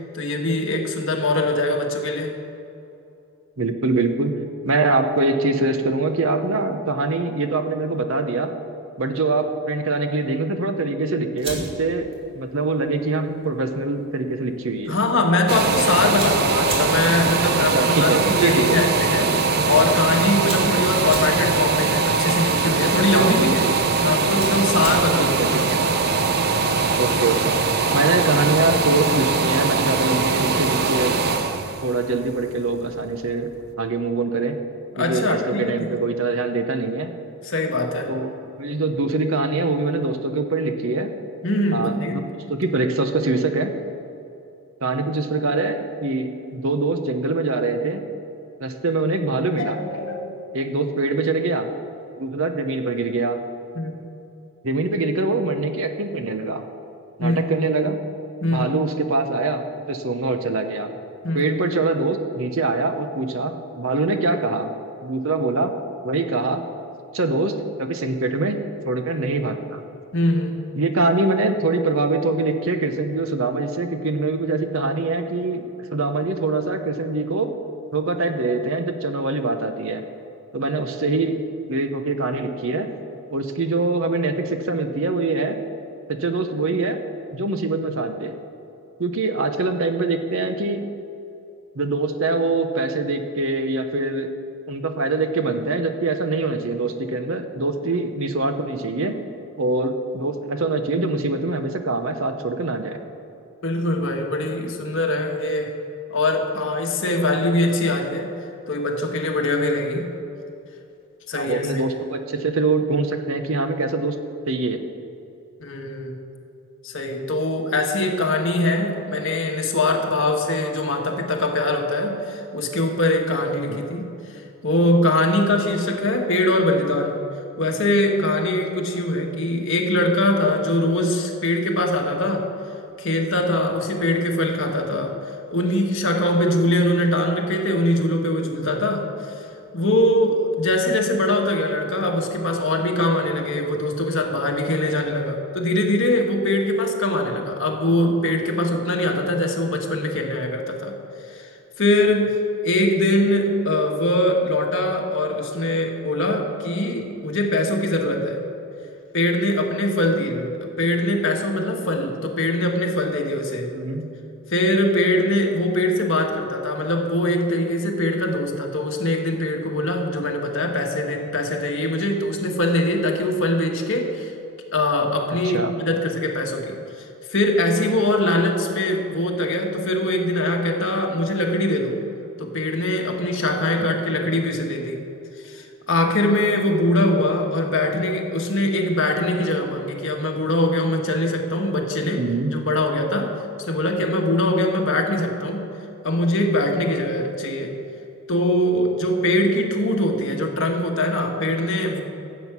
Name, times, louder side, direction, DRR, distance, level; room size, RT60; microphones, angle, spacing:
voice 1, 0.1-2.3 14.9-23.6 24.0-25.9 34.9-35.9 37.4-38.1 41.4-42.2 49.6-50.3 53.7-53.9 57.2-57.5 58.4-58.7 61.2-61.5 70.1-70.6 103.6-105.7 106.1-108.3 108.7-110.1 111.3-111.8 115.6-116.1 116.8-124.1 124.6-127.2 127.6-132.4 133.0-135.2 135.5-139.4 139.7-150.9 151.3-151.5 151.8-152.3 152.6-158.4 159.1-160.5 160.8-163.7 164.5-174.3 174.7-182.0 182.4-185.0 185.4-192.2 192.5-193.3 193.6-195.6 196.0-197.7 198.3-202.0, left 1 dB, 60° left, 2 dB, 1.5 m, -22 dB
voice 2, 3.6-4.4 4.6-8.5 9.0-15.0 17.7-18.8 23.1-23.7 25.2-25.9 27.0-27.6 27.9-31.1 31.8-33.5 33.8-34.6 35.0-37.1 38.1-38.3 38.6-41.1 41.7-42.2 42.5-43.7 44.8-48.0 48.6-49.8 50.5-51.7 52.2-53.4 54.6-56.6 57.2-58.0 58.5-60.9 61.3-64.7 65.0-65.7 66.0-66.6 67.1-68.6 68.8-69.8 70.8-75.6 75.9-77.5 77.9-80.0 80.5-81.4 81.7-82.9 83.3-85.6 86.1-87.0 87.3-88.3 89.0-90.8 91.7-94.3 94.7-99.1 99.6-103.0 111.3-114.2 114.5-114.8 123.7-123.8 163.7-164.1 175.5-175.7 183.7-183.9 192.2-192.6, right 3 dB, 65° right, 8 dB, 1.0 m, -23 dB
Fire, 11.4-29.6, right 1 dB, 25° right, 2.6 m, -40 dB
sound 1, 15.5-33.2 33.6-33.7, right 4 dB, 45° right, 0.6 m, -21 dB
15.0 x 7.9 x 6.1 m, 2.7 s
head